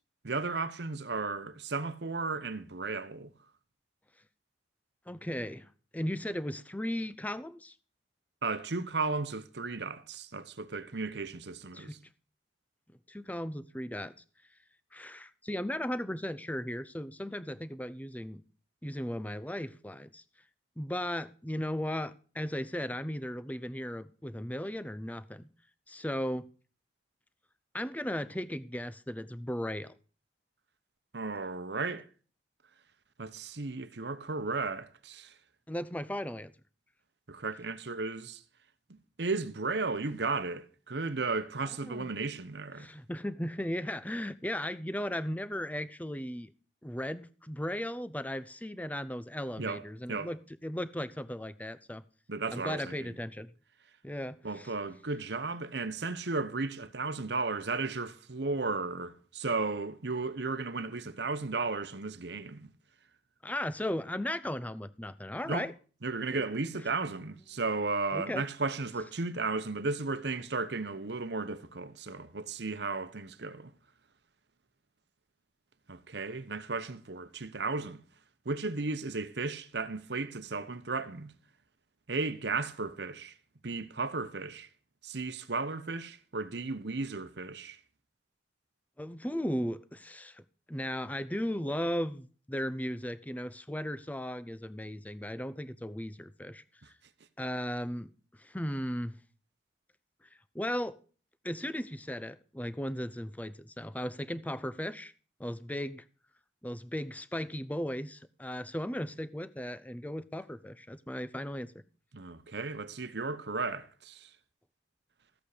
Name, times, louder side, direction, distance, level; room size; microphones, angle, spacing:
voice 1, 0.2-3.3 8.4-12.0 31.1-32.1 33.2-35.3 37.3-38.4 39.2-42.9 49.6-49.8 50.1-50.3 52.3-53.1 54.4-62.7 65.5-65.7 66.0-73.7 75.9-78.0 78.4-81.3 82.1-83.3 83.6-84.7 85.0-87.8 112.1-114.3, right 3 dB, 65° right, 0.9 m, -34 dB
voice 2, 5.1-7.7 11.7-11.9 13.1-14.1 14.9-18.4 18.8-20.2 20.8-25.5 25.9-26.5 27.7-29.9 35.7-36.5 41.6-42.1 42.8-46.5 46.8-52.0 52.5-53.5 54.0-54.7 63.4-65.7 66.7-66.8 68.1-68.4 89.0-96.9 97.4-98.1 98.4-99.2 100.5-101.0 101.4-105.1 105.4-106.0 106.6-111.8, equal, 10° left, 0.6 m, -36 dB
14.0 x 8.3 x 5.0 m
head